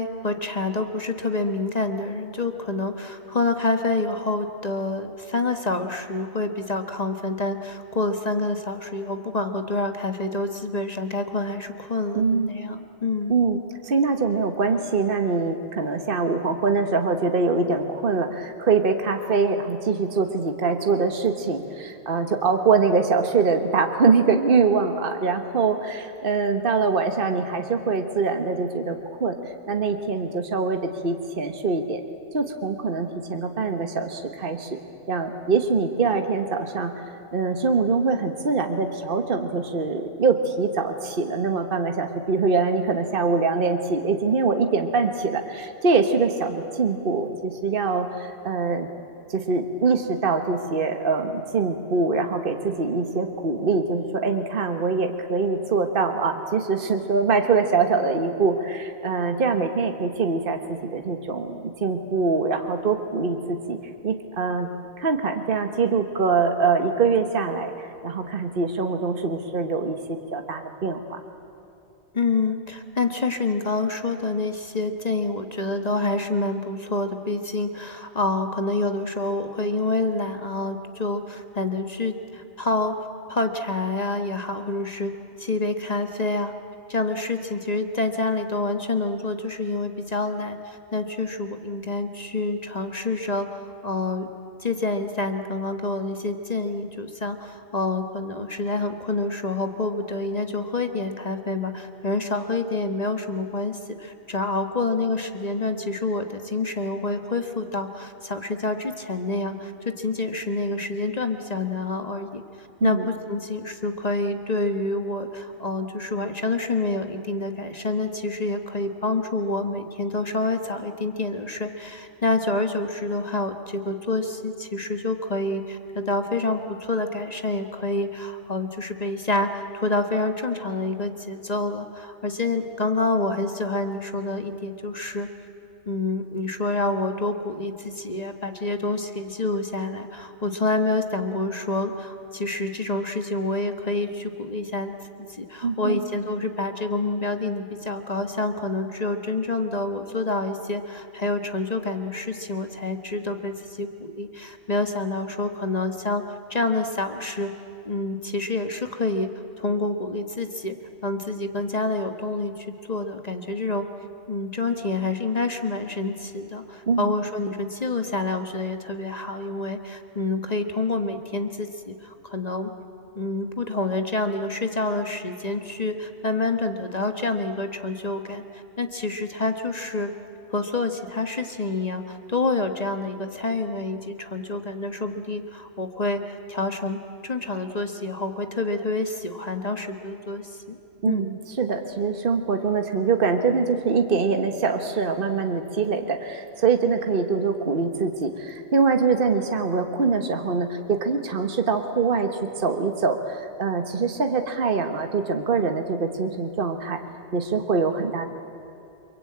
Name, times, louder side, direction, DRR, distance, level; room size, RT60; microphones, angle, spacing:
voice 1, 0.0-13.3 72.1-82.9 83.3-85.1 85.4-86.5 86.9-94.3 94.6-135.3 135.9-144.9 145.4-157.5 157.8-159.3 159.6-160.7 161.0-163.8 164.3-172.7 173.2-180.1 180.5-190.8 191.0-191.2, left 3 dB, 35° left, 6 dB, 1.4 m, -27 dB
voice 2, 12.1-12.5 13.3-29.4 29.7-32.0 32.3-34.8 35.1-36.9 37.3-48.9 49.3-63.8 64.0-64.7 65.0-71.2 112.8-113.1 145.6-146.0 166.9-167.1 191.0-207.0 207.3-208.3, right 4 dB, 50° right, 6 dB, 1.5 m, -23 dB
29.5 x 23.0 x 8.7 m, 2.8 s
omnidirectional pair, 1.2 m